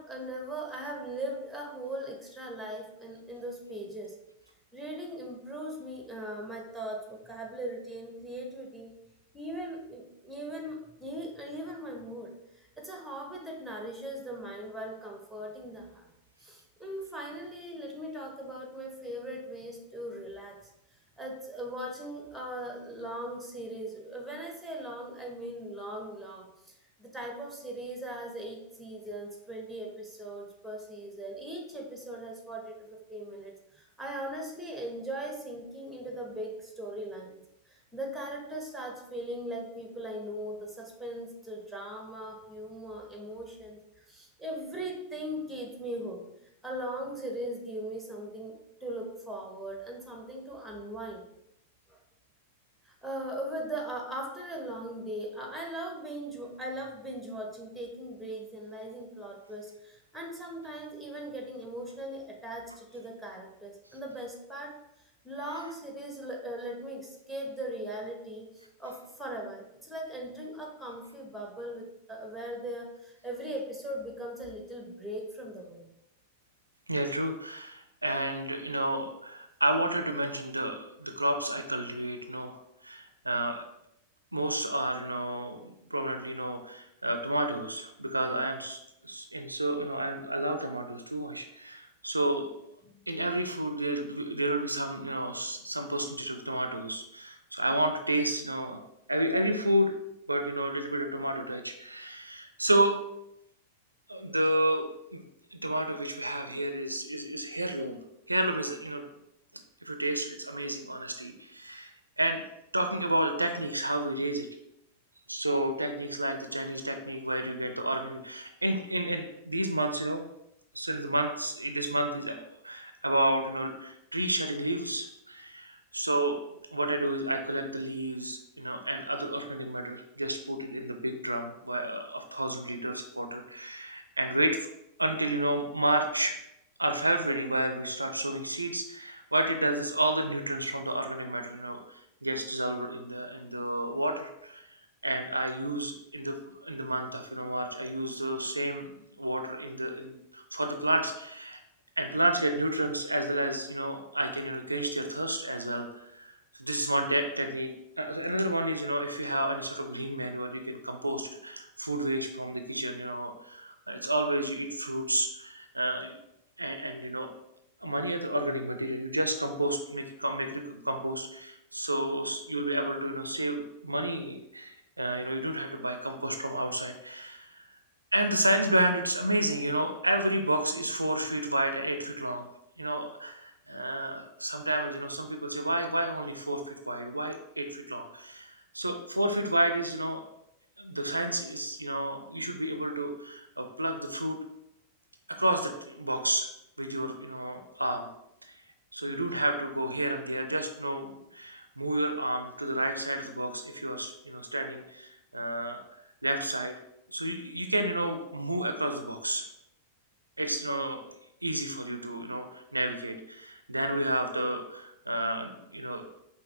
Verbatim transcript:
uh, never I have lived a whole extra life in, in those pages. Reading improves me uh, my thoughts, vocabulary, and creativity, even even e- even my mood. It's a hobby that nourishes the mind while comforting the heart. And finally, let me talk about my favorite ways to relax. It's uh, watching a long series. When I say long, I mean long, long. The type of series has eight seasons, twenty episodes per season. Each episode has forty to fifty minutes. I honestly enjoy sinking into the big storylines. The character starts feeling like people I know, the suspense, the drama, humor, emotions, everything keeps me hooked. A long series give me something to look forward and something to unwind. Uh, with the uh, after a long day, uh, I love binge. I love binge watching, taking breaks, analyzing plot twists, and sometimes even getting emotionally attached to the characters. And the best part, long series l- uh, let me escape the reality of forever. It's like entering a comfy bubble with uh, where the every episode becomes a little break from the world. Yeah, true. And you know, I wanted to mention the the crops I cultivate. You know, uh, most are you know probably you know uh, tomatoes because I am s- s- in so you know I I love tomatoes too much. So in every food there there will be some you know s- some percentage of tomatoes. So I want to taste you know every every food, but you know a little bit of tomato touch. So uh, the tomato which we have here is is, is heirloom. Heirloom is you know if you taste it's amazing honestly. And talking about the techniques how we raise it, so techniques like the Chinese technique where you get the organ in in, in these months you know since the months this month is about you know tree shedding leaves. So what I do is I collect the leaves you know and other organic matter, just put it in the big drum by, uh, of thousand liters of water and wait f- until you know March or February where we start sowing seeds. What it does is all the nutrients from the organic matter you know gets dissolved in the in the water, and I use in the in the month of you know March I use the same water in the in for the plants, and plants get nutrients as well as you know I can you know quench their thirst as well. So this is one te- technique. Uh, the- another one is you know if you have any sort of lean manure you can compost it, food waste from the kitchen you know uh, it's always you eat fruits, uh, and, and you know many other organic material you just compost make it com- make it into compost. So s- you'll be able to you know save money, uh, you know you don't have to buy compost from outside. And the science behind it is amazing. You know every box is four feet wide and eight feet long. you know uh, Sometimes you know some people say why why only four feet wide, why eight feet long? So four feet wide is you know the science is you know you should be able to uh, plug the fruit across the box with your you know arm. So you don't have to go here and there, just you know move your arm to the right side of the box if you are you know standing uh, left side. So you, you can you know move across the box. It's you know easy for you to you know navigate. Then we have the uh, you know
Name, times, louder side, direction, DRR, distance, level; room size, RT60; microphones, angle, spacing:
voice 1, 0.0-4.1 4.7-8.9 9.3-16.1 16.4-20.7 21.2-26.7 27.0-37.4 37.7-46.2 46.6-48.6 48.8-51.3 51.9-52.0 52.8-64.8 65.2-75.9 92.8-93.0, right 1 dB, ahead, 0 dB, 1.0 m, -39 dB
voice 2, 76.9-83.6 84.3-92.5 93.1-98.8 99.1-99.9 100.3-103.0 104.1-104.9 105.1-105.2 105.5-108.0 108.3-109.1 109.8-112.4 112.7-114.5 115.3-120.2 120.7-126.4 126.7-134.7 135.0-136.4 136.8-151.6 152.0-157.7 158.0-166.2 166.6-167.3 167.8-177.7 178.1-182.5 182.8-190.2 190.8-194.4 195.3-196.5 196.8-198.1 198.4-198.5 198.9-206.7 207.1-209.4 210.4-211.0 211.4-216.1, right 1 dB, 85° right, 7 dB, 0.4 m, -31 dB
5.5 x 2.7 x 3.2 m, 0.82 s
figure-of-eight pair, 90°, 0 cm